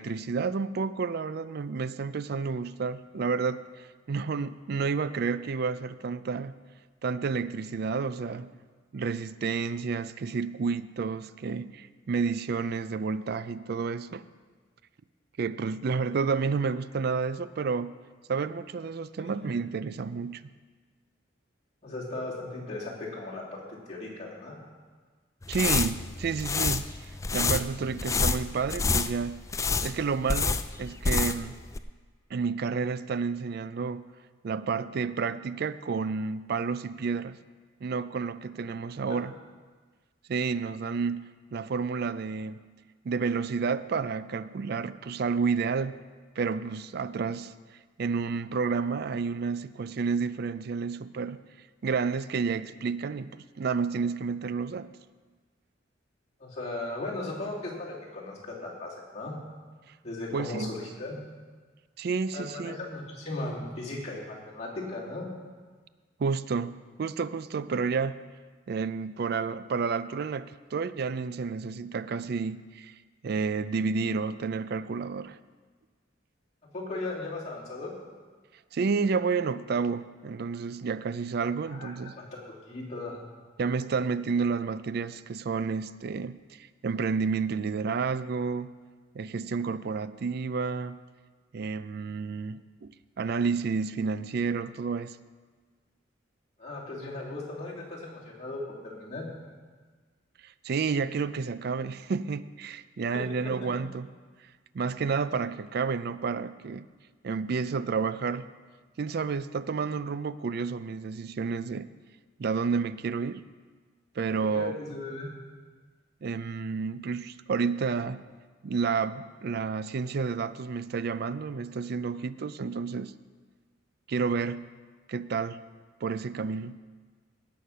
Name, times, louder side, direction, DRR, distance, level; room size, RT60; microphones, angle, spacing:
voice 1, 0.0-6.5 7.0-8.5 8.9-14.2 15.4-17.9 18.3-20.4 25.5-29.4 29.8-31.5 32.3-34.1 34.4-37.4 37.8-39.3 40.3-42.6 43.1-45.9 46.4-47.5 48.0-51.4 51.8-54.9 60.3-60.7 62.0-62.8 66.2-68.2 68.7-72.9 73.2-75.4 78.7-82.2 83.6-88.7 89.1-91.0 91.5-95.2 100.4-104.1 104.7-106.9 107.2-108.5 109.0-111.9 112.4-113.4 114.2-114.8 116.2-118.2 118.6-123.2 124.1-124.7 125.1-125.6 126.0-126.8, right 5 dB, 55° right, 15 dB, 0.4 m, -30 dB
voice 2, 21.8-24.5 39.1-39.2 56.4-59.3 60.0-61.2 62.3-65.2 76.7-78.0 81.7-82.4 82.7-83.2 96.6-99.2 103.1-103.2 114.3-115.3, left 2 dB, 35° left, -5 dB, 2.9 m, -37 dB
sound 1, 25.4-31.5 31.8-31.9, left 4 dB, 15° left, 0.3 m, -28 dB
18.0 x 6.5 x 5.6 m, 1.4 s
head